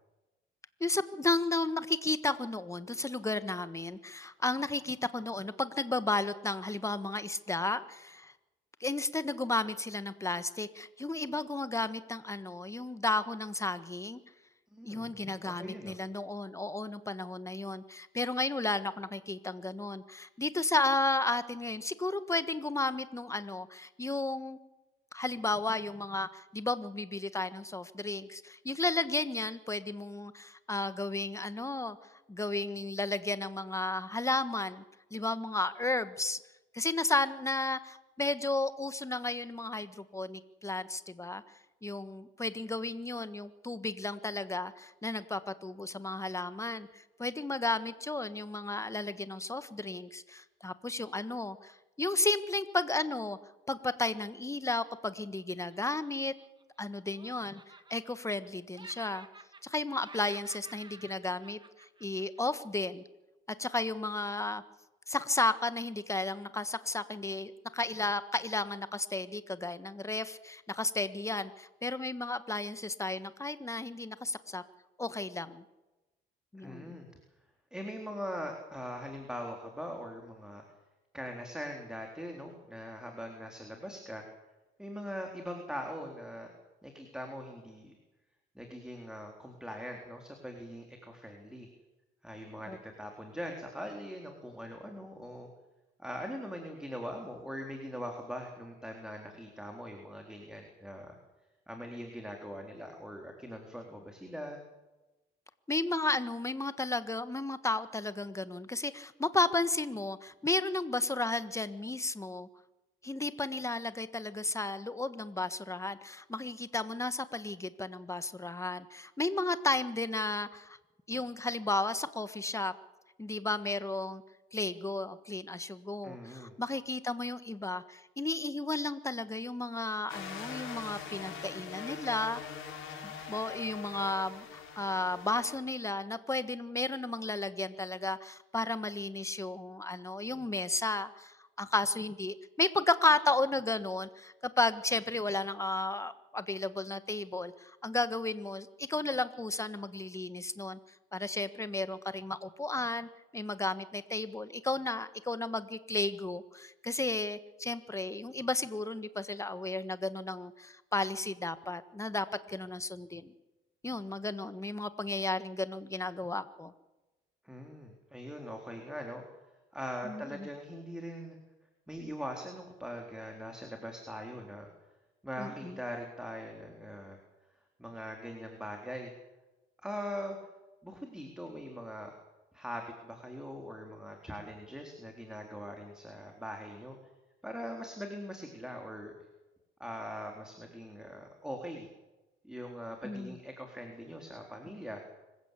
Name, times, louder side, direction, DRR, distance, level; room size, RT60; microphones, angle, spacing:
voice 1, 0.8-8.3 8.8-14.2 14.8-24.6 25.1-34.8 35.1-36.4 36.7-41.4 41.8-53.4 53.7-56.3 56.8-59.3 59.6-63.0 63.6-64.6 65.1-74.6 75.0-75.6 76.5-77.0 92.7-92.8 105.7-112.5 113.0-120.8 121.1-122.7 123.2-124.2 124.5-132.4 133.0-150.8 151.1-163.3 163.8-166.7 170.0-170.5 175.4-175.8 193.0-193.4, left 2 dB, 15° left, 12 dB, 1.4 m, -33 dB
voice 2, 14.7-15.1 15.4-16.0 76.6-77.1 77.7-80.6 81.1-84.2 84.8-86.5 86.8-87.9 88.6-91.7 92.2-95.5 96.0-101.2 101.7-104.6 126.0-126.5 167.4-169.2 169.7-171.4 171.9-174.7 175.2-177.2 177.8-179.1 179.8-180.4 180.8-182.1 182.5-187.0 187.4-189.1 189.8-191.9 192.4-195.0, equal, 5° right, 2 dB, 3.8 m, -42 dB
Laughter, 55.6-56.8 57.1-58.5 58.7-59.8 60.0-62.6, right 3 dB, 25° right, 1.5 m, -52 dB
sound 1, 130.1-135.6, left 7 dB, 85° left, 5.3 m, -43 dB
25.0 x 15.5 x 8.4 m, 1.1 s
cardioid pair, 90°, 20 cm